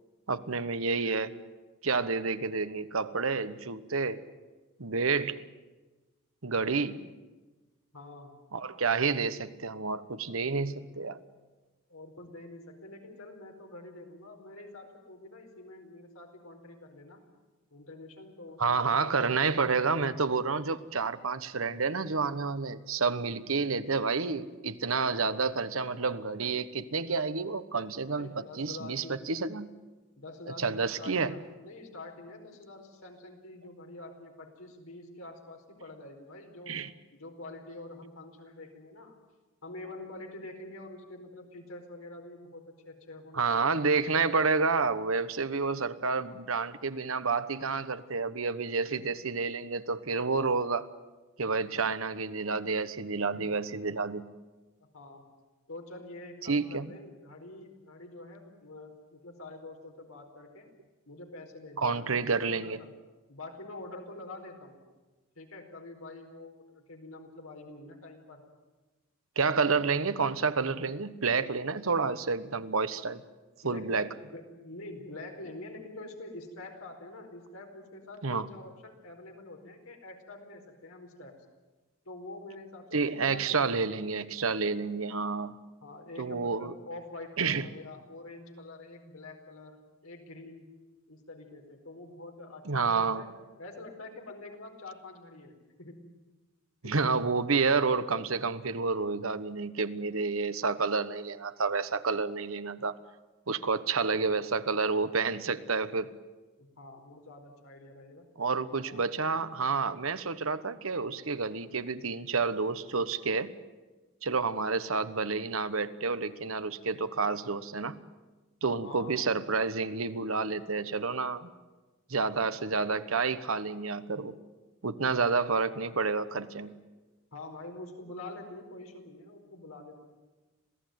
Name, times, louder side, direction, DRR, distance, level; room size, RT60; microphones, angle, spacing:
voice 1, 0.3-1.3 1.8-4.2 4.8-5.4 6.4-7.0 8.5-11.2 18.6-29.7 30.5-31.3 36.7-36.9 43.3-50.9 51.4-54.2 56.4-56.9 61.8-62.8 69.4-73.2 73.6-74.1 78.2-78.5 82.9-85.5 86.2-86.7 87.4-87.7 92.7-93.2 96.8-103.0 103.5-106.1 108.4-113.5 114.2-118.0 118.6-121.5 122.1-124.3 124.8-126.8, right 4 dB, 75° right, 13 dB, 1.2 m, -29 dB
voice 2, 7.9-8.4 11.9-17.2 17.7-19.2 25.0-25.3 28.0-29.2 30.2-36.8 37.1-39.2 39.6-43.8 53.3-53.5 54.9-55.3 55.7-60.7 61.0-62.9 63.3-64.8 65.4-68.4 69.5-69.9 73.6-81.3 82.0-83.8 85.8-90.7 91.1-96.0 96.8-97.0 106.6-108.3 108.9-109.1 118.8-119.2 127.3-129.9, left 2 dB, 85° left, 3 dB, 4.6 m, -46 dB
26.5 x 17.0 x 9.3 m, 1.2 s
head